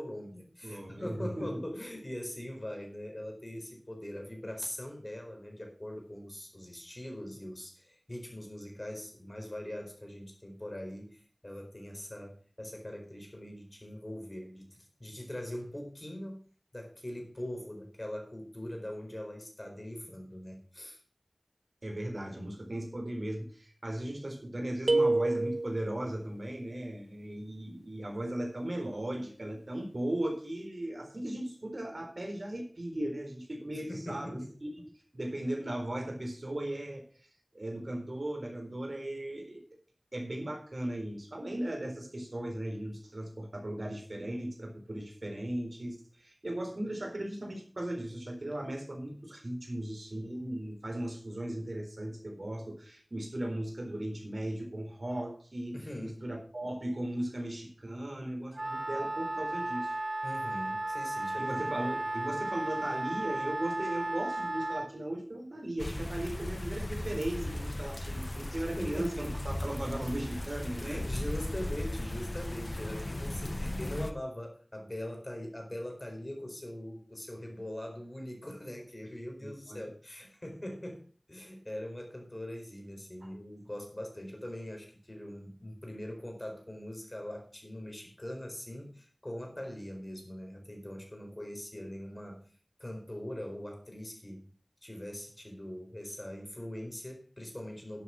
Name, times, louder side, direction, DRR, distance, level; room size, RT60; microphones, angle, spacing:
voice 1, 0.0-16.4 16.7-21.0 33.7-34.5 55.7-56.2 60.2-61.5 68.6-69.1 70.8-92.4 92.8-94.5 94.8-98.0, left 1 dB, 35° left, 2 dB, 4.4 m, -42 dB
voice 2, 0.6-1.5 21.8-34.8 35.1-37.1 37.5-39.6 40.1-55.8 56.0-59.9 61.4-71.0 79.4-79.9 83.2-83.3, right 1 dB, 70° right, 2 dB, 4.0 m, -37 dB
sound 1, 24.9-26.1, right 2 dB, 85° right, 0.7 m, -27 dB
Wind instrument woodwind instrument, 58.5-64.9, right 1 dB, 55° right, 1.3 m, -34 dB
sound 2, 65.8-74.1, left 1 dB, 50° left, 1.0 m, -37 dB
11.5 x 7.7 x 6.2 m, 0.43 s
wide cardioid pair, 45°, 0 cm